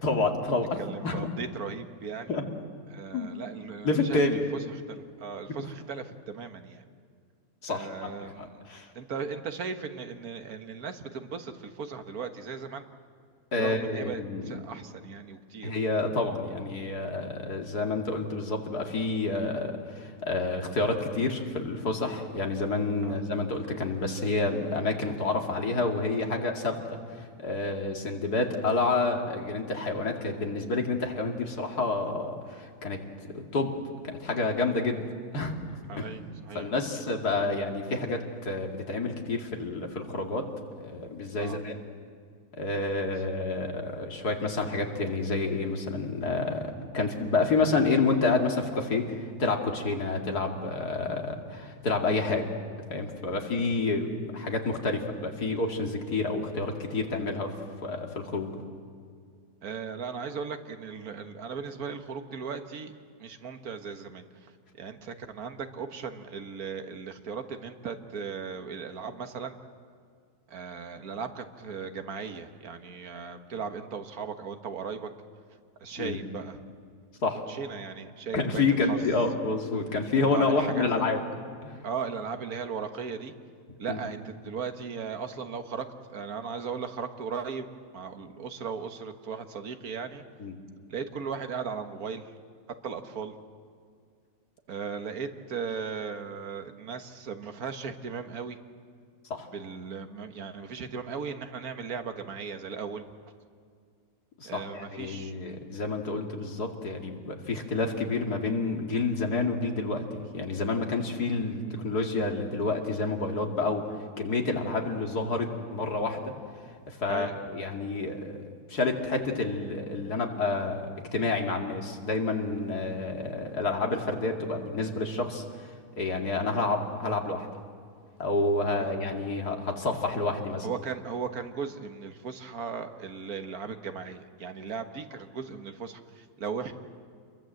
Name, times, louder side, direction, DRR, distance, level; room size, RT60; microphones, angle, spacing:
voice 1, 0.0-1.3 2.3-2.4 3.1-3.4 3.8-4.4 5.6-5.7 7.6-8.1 8.4-8.9 13.5-14.6 15.6-33.0 33.3-33.8 34.0-36.3 36.5-40.5 40.8-41.8 42.5-52.5 52.9-57.5 57.8-58.5 76.0-76.2 77.2-77.4 78.3-81.2 81.6-81.8 83.9-84.1 90.4-90.5 99.3-99.5 104.4-116.3 116.9-120.9 121.1-127.5 128.2-130.7, left 3 dB, 80° left, 3 dB, 2.9 m, -29 dB
voice 2, 0.8-2.3 2.9-4.4 4.9-6.8 7.7-8.5 8.9-12.9 13.6-15.8 23.0-23.2 35.9-37.0 41.4-41.6 59.6-62.9 63.2-64.5 64.8-69.6 70.5-75.1 75.8-76.6 77.5-79.0 80.3-81.0 81.8-83.3 83.8-87.7 87.9-90.2 90.9-92.3 92.8-93.4 94.7-98.6 99.5-103.1 104.4-105.3 117.1-117.3 128.8-128.9 130.6-136.7, right 6 dB, 65° right, 7 dB, 1.9 m, -37 dB
28.0 x 22.0 x 7.8 m, 2.2 s
omnidirectional pair, 1.7 m